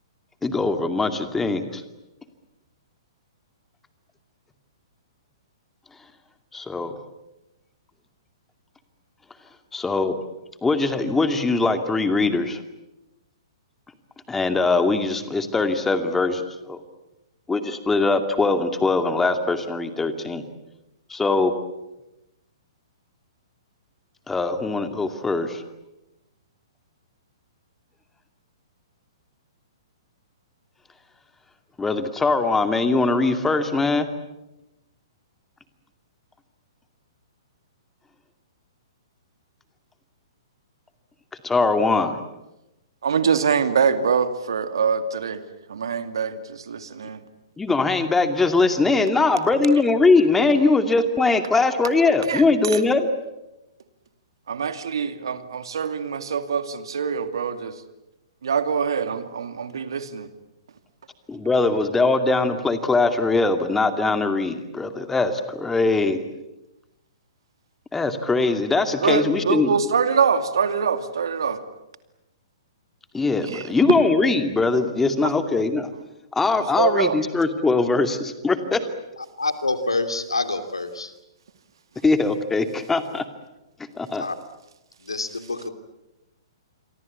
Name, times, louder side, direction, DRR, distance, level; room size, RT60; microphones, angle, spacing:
voice 1, 0.4-1.8 6.5-7.0 9.7-10.1 10.6-12.6 14.3-16.8 17.5-20.4 21.1-21.5 24.3-25.6 31.8-34.1 41.4-42.2 47.6-53.1 61.3-66.2 67.9-69.7 73.1-75.9 76.3-78.8 82.0-83.2 83.9-84.2, left 3 dB, 10° left, 8 dB, 2.4 m, -21 dB
voice 2, 43.0-45.4 45.7-47.2 52.3-52.8 54.5-57.7 58.4-60.3 69.0-71.6 73.5-73.7 76.8-77.2, right 6 dB, 65° right, 10 dB, 2.4 m, -24 dB
voice 3, 79.4-81.1 84.2-84.3 85.0-85.7, left 3 dB, 85° left, 9 dB, 2.9 m, -26 dB
28.5 x 23.5 x 8.5 m, 0.95 s
figure-of-eight pair, 115°, 3 cm